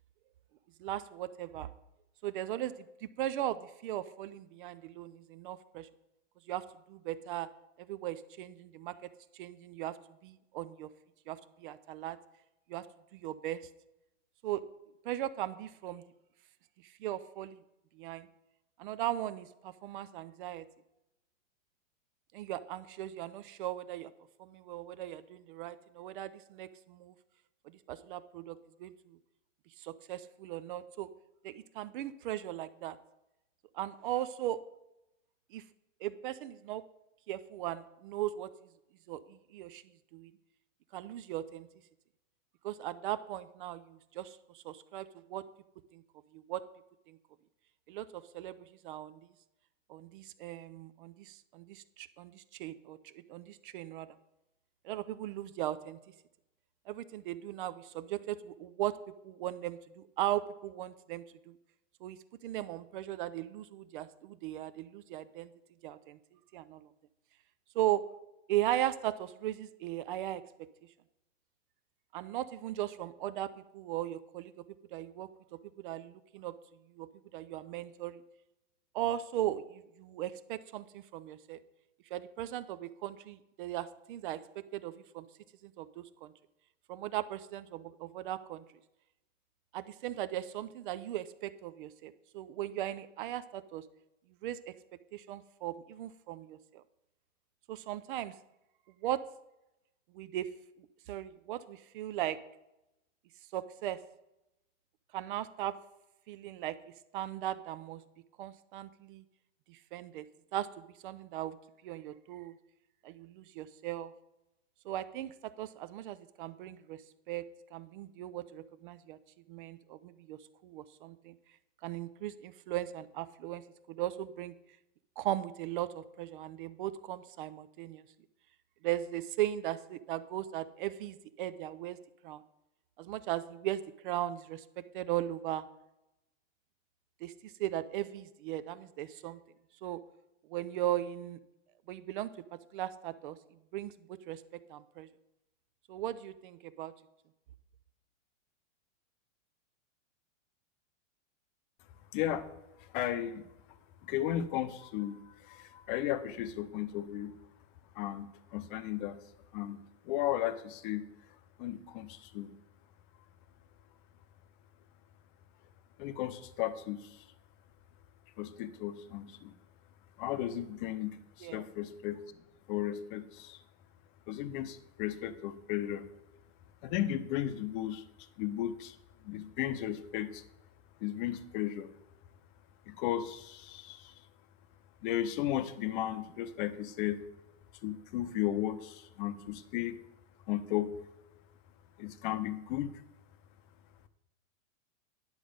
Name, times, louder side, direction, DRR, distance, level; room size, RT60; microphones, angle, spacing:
voice 1, 0.8-1.7 2.2-5.9 6.5-7.5 7.8-10.0 10.2-10.9 11.3-12.2 12.7-12.9 13.1-13.6 14.4-14.6 15.0-16.0 16.8-17.6 17.9-18.3 18.8-20.7 22.3-24.1 24.4-27.1 27.6-29.2 29.8-31.1 31.4-33.0 33.7-34.6 35.5-35.6 36.0-36.8 37.3-38.5 39.1-39.8 40.1-40.3 40.9-41.7 42.6-45.4 45.9-46.0 46.3-46.6 47.1-47.2 47.9-48.5 48.8-49.2 49.9-54.1 54.8-56.0 56.9-59.0 59.2-61.5 62.0-62.2 62.4-65.5 65.8-66.9 67.7-68.0 68.5-70.7 72.1-74.5 74.9-76.5 76.9-78.2 78.9-81.6 82.1-85.3 85.6-86.3 86.9-88.6 89.7-93.8 94.4-94.7 95.1-96.8 97.7-98.3 99.0-99.2 100.1-100.5 100.8-102.4 103.5-104.0 105.1-105.8 106.3-106.8 107.1-108.0 108.4-109.2 109.7-111.6 111.8-112.6 113.0-114.1 114.8-117.0 117.3-117.4 117.7-119.2 119.5-121.4 121.8-124.5 125.2-128.1 128.8-132.0 132.2-132.4 133.0-135.7 137.2-139.4 139.8-140.0 140.5-141.4 141.9-143.4 143.7-145.1 145.9-146.9 171.4-171.6, right 13 dB, 40° right, 15 dB, 0.4 m, -38 dB
voice 2, 152.1-152.5 152.9-153.4 154.0-157.3 158.0-159.2 159.5-159.8 160.0-161.0 161.6-162.6 166.0-167.2 168.4-169.5 170.2-172.2 172.7-173.6 174.3-176.1 176.8-178.0 178.4-179.0 179.2-180.4 181.0-181.9 182.9-184.1 185.0-187.3 187.8-190.0 190.5-190.9 192.0-193.0, left 12 dB, 40° left, 12 dB, 0.7 m, -35 dB
10.5 x 6.4 x 5.1 m, 0.91 s
hypercardioid pair, 140°, 39 cm